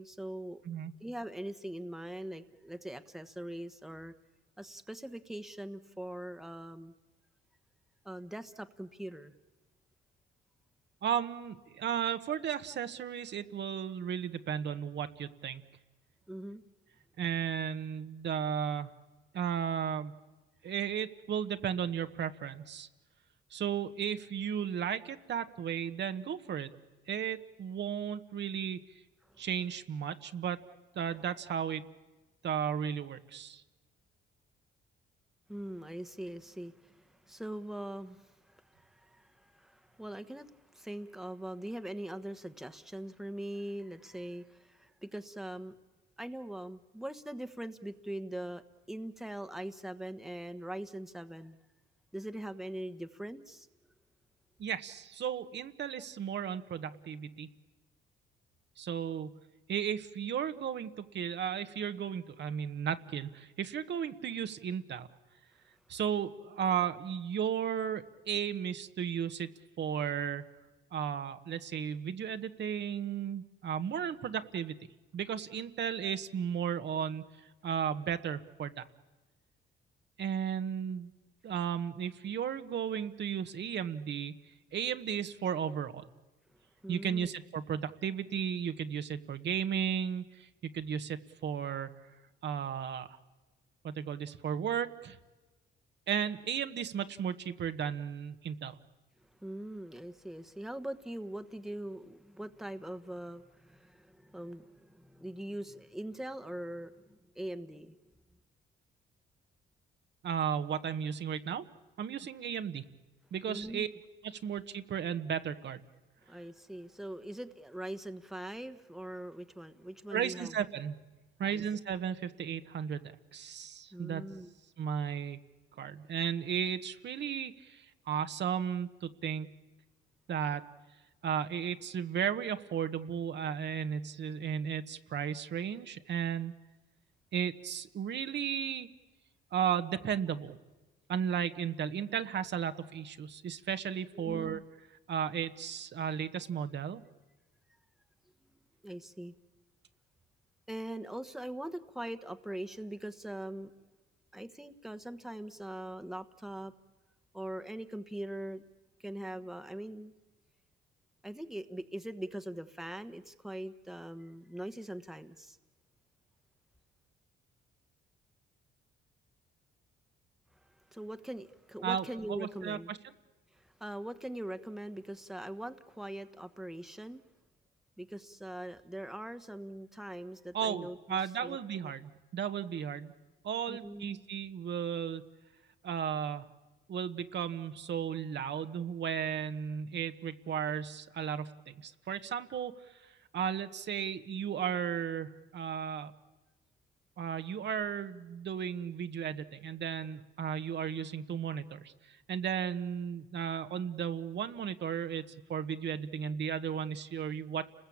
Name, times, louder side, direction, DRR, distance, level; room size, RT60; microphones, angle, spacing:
voice 1, 0.0-0.6 1.0-4.1 4.6-6.9 8.0-9.3 16.3-16.6 29.3-29.5 35.5-45.8 46.2-48.6 48.9-51.6 52.1-53.7 86.8-87.4 99.4-108.0 113.5-113.9 116.3-120.6 121.4-121.6 123.9-124.5 144.1-144.6 148.8-149.3 150.7-153.7 154.3-156.7 157.3-158.6 159.0-160.1 161.2-165.6 170.7-172.9 173.5-177.2 178.0-181.6 181.8-181.9 183.7-184.2, right 1 dB, ahead, 8 dB, 1.2 m, -42 dB
voice 2, 11.0-15.6 17.2-18.9 19.3-20.1 20.6-22.9 23.5-26.7 27.1-28.8 29.4-30.6 30.9-31.8 32.4-33.6 54.6-57.5 58.8-59.3 59.7-65.1 65.9-69.5 69.8-70.4 70.9-74.7 75.1-78.8 80.2-81.1 81.4-84.3 84.7-86.0 86.9-91.9 92.4-93.2 93.8-95.2 96.1-98.7 110.2-111.6 112.0-112.8 113.3-113.9 114.2-115.8 120.1-121.0 121.4-124.2 124.8-125.4 125.8-129.5 130.3-130.6 131.2-136.5 137.3-138.9 139.5-140.6 141.1-144.6 145.1-147.0 171.8-173.0 180.5-183.1 183.4-185.2 185.8-186.5 186.9-196.1 197.2-207.7, right 8 dB, 60° right, 8 dB, 1.3 m, -35 dB
30.0 x 20.5 x 8.7 m, 1.2 s
cardioid pair, 90°, 20 cm